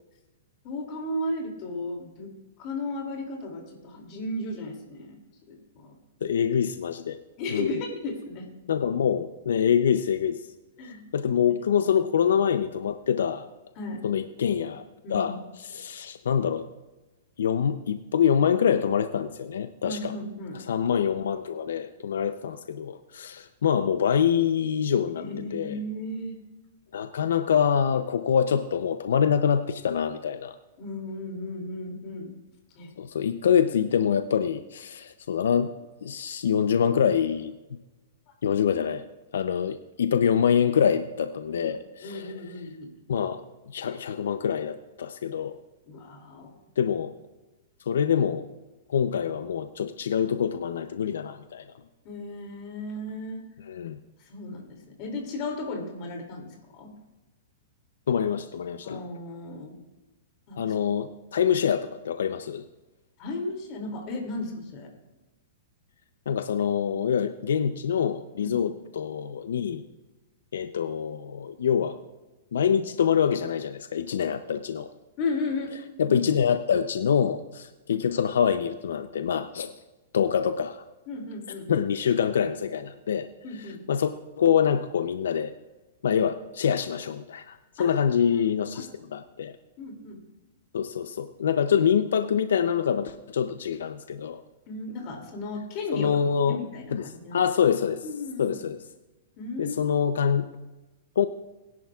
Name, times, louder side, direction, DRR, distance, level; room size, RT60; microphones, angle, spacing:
voice 1, 0.6-2.3 2.6-5.2 5.5-6.0 7.4-8.5 10.8-11.0 11.5-11.6 13.8-14.0 15.0-15.3 19.8-20.6 25.2-26.4 30.8-32.3 32.7-32.9 41.5-41.7 42.0-42.9 45.9-46.5 52.0-53.5 54.3-56.9 58.8-59.8 60.5-60.6 63.2-64.9 68.4-68.6 75.2-75.7 76.0-76.2 81.1-81.7 83.4-83.8 87.8-88.1 88.7-88.8 89.8-90.2 94.7-96.1 96.5-97.4 98.0-98.6 99.4-100.1, left 2 dB, 35° left, 2 dB, 2.7 m, -35 dB
voice 2, 6.2-7.2 7.5-7.8 8.7-10.4 11.1-13.5 14.0-14.8 15.1-16.7 17.4-20.1 20.5-25.2 25.5-25.8 26.9-30.6 33.0-35.7 36.0-37.5 38.4-39.0 39.3-42.6 43.1-43.4 43.7-45.5 46.8-47.1 47.9-48.5 48.9-51.6 53.7-54.0 58.1-59.0 60.6-62.6 66.3-69.8 70.5-72.0 72.5-74.9 76.0-79.7 80.1-80.8 81.7-83.3 83.6-85.5 86.0-89.5 90.7-94.4 95.9-96.6 96.9-98.0 98.4-98.8 99.6-100.5 101.2-101.3, left 8 dB, 85° left, 10 dB, 0.6 m, -25 dB
21.0 x 11.0 x 2.4 m, 1.1 s
hypercardioid pair, 160°, 0 cm